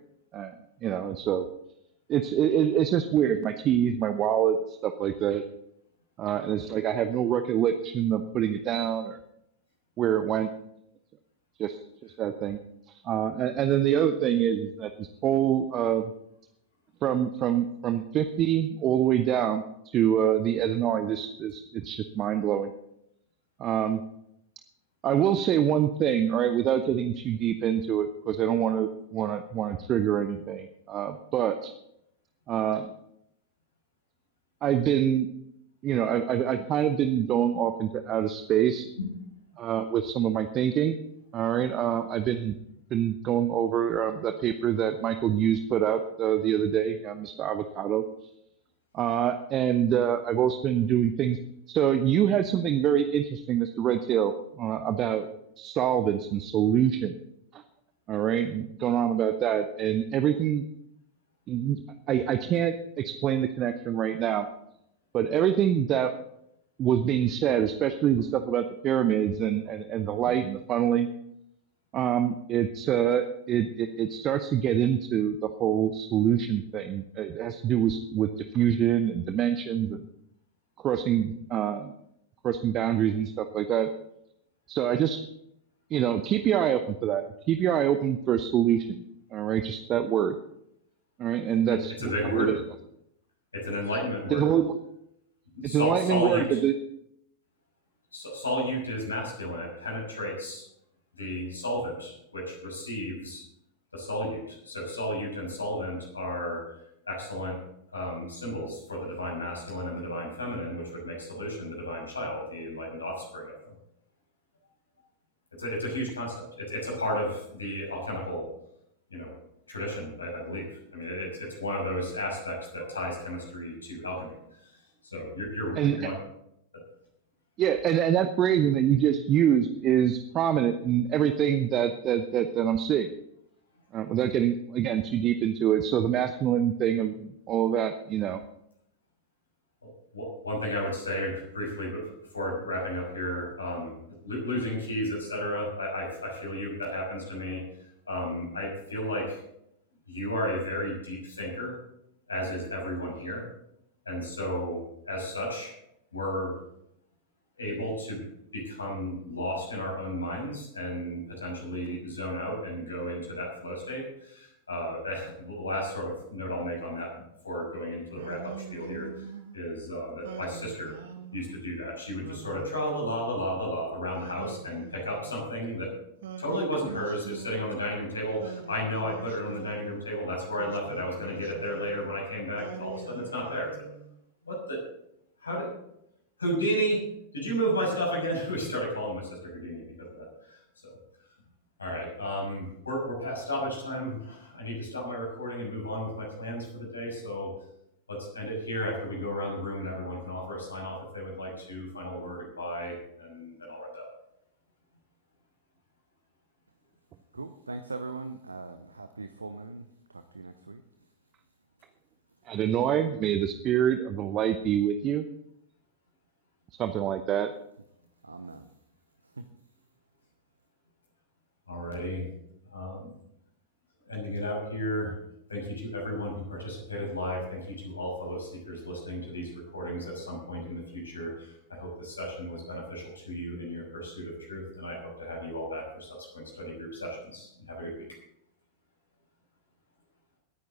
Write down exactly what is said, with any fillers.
Uh, you know, and so it's it, it- it's just weird. My keys, my wallet, stuff like that, uh, and it's like I have no recollection of putting it down or where it went. Just just that thing. Uh, and, and then the other thing is, is that this whole uh, from from from fifty all the way down to uh, the Illinois, this this it's just mind blowing. Um, I will say one thing, all right, without getting too deep into it, because I don't want to want to want to trigger anything. Uh, but uh, I've been, you know, I've, I've I've kind of been going off into outer space uh, with some of my thinking. All right, uh, I've been been going over uh, the paper that Michael Hughes put out uh, the other day, uh, mister Avocado, uh, and uh, I've also been doing things. So you had something very interesting, mister Redtail, uh, about solvents and solution. All right, going on about that and everything. I, I can't explain the connection right now, but everything that was being said, especially the stuff about the pyramids and, and, and the light and the funneling, um, it's, uh, it, it, it starts to get into the whole solution thing. It has to do with, with diffusion and dimensions and crossing, uh, crossing boundaries and stuff like that. So I just, you know, keep your eye open for that. Keep your eye open for a solution. All right, just that word. All right, and that's it's a big word. It's an enlightenment it's word. A, it's an Sol enlightenment solute, word, but the, solute is masculine. It penetrates the solvent, which receives the solute. So solute and solvent are excellent um, symbols for the divine masculine and the divine feminine, which would make solution the divine child, the enlightened offspring of them. It's a, it's a huge concept. It's, it's a part of the alchemical, you know, tradition, I, I believe. I mean, it's it's one of those aspects that ties chemistry to alchemy. So you're, you're and, one. Yeah, and, and that phrasing that you just used is prominent in everything that that that, that I'm seeing, uh, without getting again too deep into it. So the masculine thing of all of that, you know. Well, one thing I would say briefly before wrapping up here, um, lo losing keys, et cetera. I, I I feel you. That happens to me. Um, I feel like you are a very deep thinker, as is everyone here. And so, as such, we're able to become lost in our own minds and potentially zone out and go into that flow state. Uh, the last sort of note I'll make on that before going into the wrap-up spiel here is uh, that my sister used to do that. She would just sort of tra-la-la-la-la-la around the house and pick up something that totally wasn't hers. It was sitting on the dining room table. I know I put it on the dining room table. That's where I left it. I was going to get it there later when I came back. All of a sudden, it's not there. It's like, what the? How did? Houdini? Did you move my stuff again? We started calling my sister Houdini because of that. So, all right. Um, we're, we're past stoppage time. I need to stop my recording and move on with my plans for the day. So let's end it here after we go around the room and everyone can offer a sign off if they would like to. Final word, goodbye, and then I'll wrap up. Cool. Thanks, everyone. Uh, happy full moon. Talk to you next week. Adonai, may the spirit of the light be with you. Something like that. Amen. Alrighty. Um, ending it out here. Thank you to everyone who participated live. Thank you to all fellow seekers listening to these recordings at some point in the future. I hope this session was beneficial to you in your pursuit of truth, and I hope to have you all back for subsequent study group sessions. Have a good week.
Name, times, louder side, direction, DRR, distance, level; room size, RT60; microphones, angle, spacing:
voice 1, 0.8-1.5 2.1-5.4 6.2-9.2 10.0-10.5 11.6-12.6 12.9-16.1 17.0-22.7 23.6-24.0 25.0-31.7 32.5-32.9 34.6-35.3 35.8-38.9 39.6-41.0 41.3-42.5 42.9-48.0 48.9-51.4 51.7-55.3 55.6-57.1 57.5-57.6 58.1-60.7 61.5-61.8 62.1-64.5 65.1-66.1 66.8-71.1 71.9-80.1 80.8-81.9 82.4-83.9 84.7-85.2 85.9-89.0 89.3-90.4 91.2-92.6 94.3-94.8 95.6-96.7 125.8-126.1 127.6-133.1 133.9-138.4 212.5-215.2 216.8-217.5, right 10 dB, 30° right, 9 dB, 0.8 m, -26 dB
voice 2, 92.0-92.6 93.5-94.5 95.5-96.6 98.1-100.6 101.2-103.4 103.9-106.6 107.1-107.6 107.9-113.7 115.6-118.4 119.1-119.3 119.7-124.4 125.0-126.1 139.8-142.0 142.3-143.9 144.2-147.6 148.1-149.4 150.1-151.7 152.3-153.4 154.1-155.7 156.1-156.5 157.6-158.2 158.5-167.1 167.4-169.1 169.5-170.9 171.3-175.9 176.4-183.7 184.5-184.8 185.4-185.7 186.4-187.0 187.3-191.0 191.8-197.5 198.1-204.1 221.7-222.2 222.7-223.1 224.0-225.1 225.5-236.1 236.3-238.0, equal, 75° left, 0 dB, 6.2 m, -33 dB
Singing, 168.1-169.6 170.2-171.6 172.2-173.5 174.1-175.7 176.2-178.0 178.4-180.0 180.5-182.2 182.6-184.2, right 8 dB, 60° right, 1.4 m, -44 dB
voice 3, 207.3-209.9 210.1-210.8 218.2-218.7, right 3 dB, 80° right, 11 dB, 0.7 m, -40 dB
22.0 x 9.5 x 4.0 m, 0.76 s
figure-of-eight pair, 90°, 0 cm